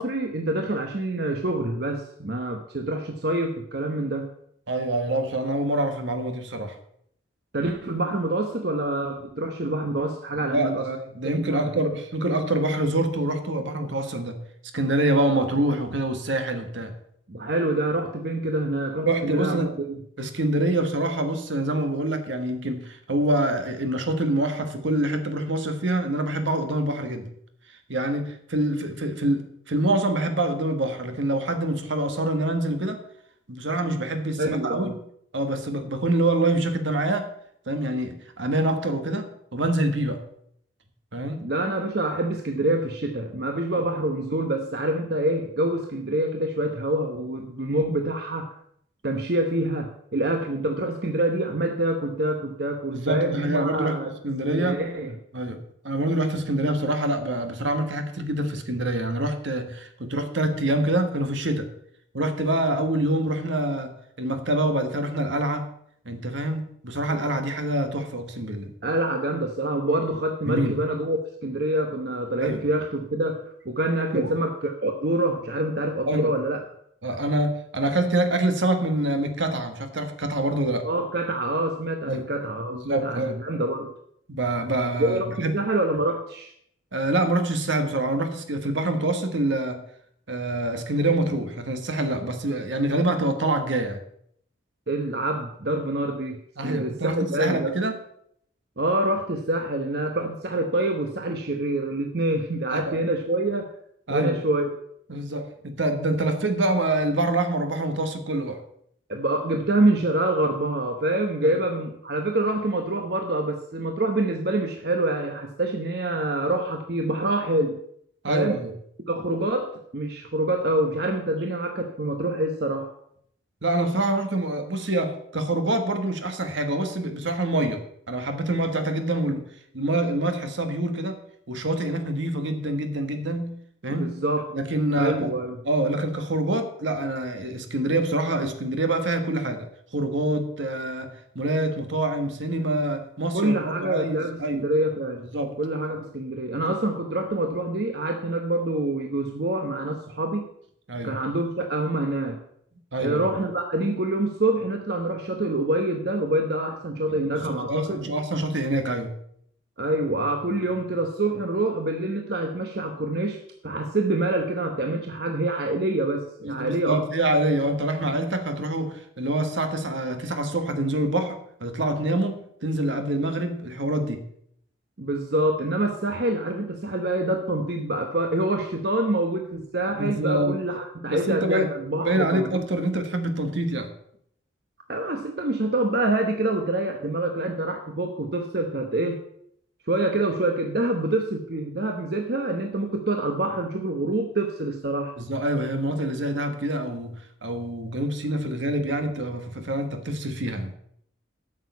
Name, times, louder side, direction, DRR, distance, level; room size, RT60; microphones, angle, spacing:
voice 1, 0.0-4.3 7.5-10.8 11.5-11.7 17.3-20.0 34.4-34.9 41.4-48.5 49.0-54.1 54.5-55.1 68.8-76.6 80.8-83.9 85.0-86.5 94.9-97.8 98.8-103.7 104.1-104.7 109.1-117.8 118.3-118.6 119.1-122.9 133.9-134.4 135.0-135.6 143.3-145.2 145.6-150.5 151.0-152.4 153.0-158.1 159.8-163.4 163.6-167.0 175.0-182.5 184.9-189.2 189.9-195.1, right 1 dB, 55° right, 5 dB, 0.9 m, -26 dB
voice 2, 4.7-6.8 10.5-14.4 14.7-16.9 19.1-19.7 20.2-27.3 27.9-33.0 33.5-34.9 35.3-37.3 37.7-40.2 41.1-41.5 43.8-43.9 52.9-54.8 55.3-61.7 62.1-65.7 66.0-68.7 70.5-70.8 72.4-72.7 74.1-74.3 76.1-76.4 77.0-80.9 82.1-82.3 82.7-83.4 84.3-85.6 86.9-89.8 90.3-94.0 96.6-97.9 102.7-103.0 104.1-104.4 105.1-108.6 111.4-111.6 118.2-118.7 123.6-129.5 129.7-131.2 131.5-133.6 133.8-134.2 134.5-135.3 135.6-139.7 139.9-144.6 145.2-145.5 150.9-151.2 152.9-153.3 157.3-159.2 166.4-174.3 180.0-180.6 181.1-181.7 182.0-183.9 195.2-200.7, right 1 dB, 70° right, 7 dB, 1.4 m, -26 dB
8.6 x 6.5 x 8.3 m, 0.69 s
head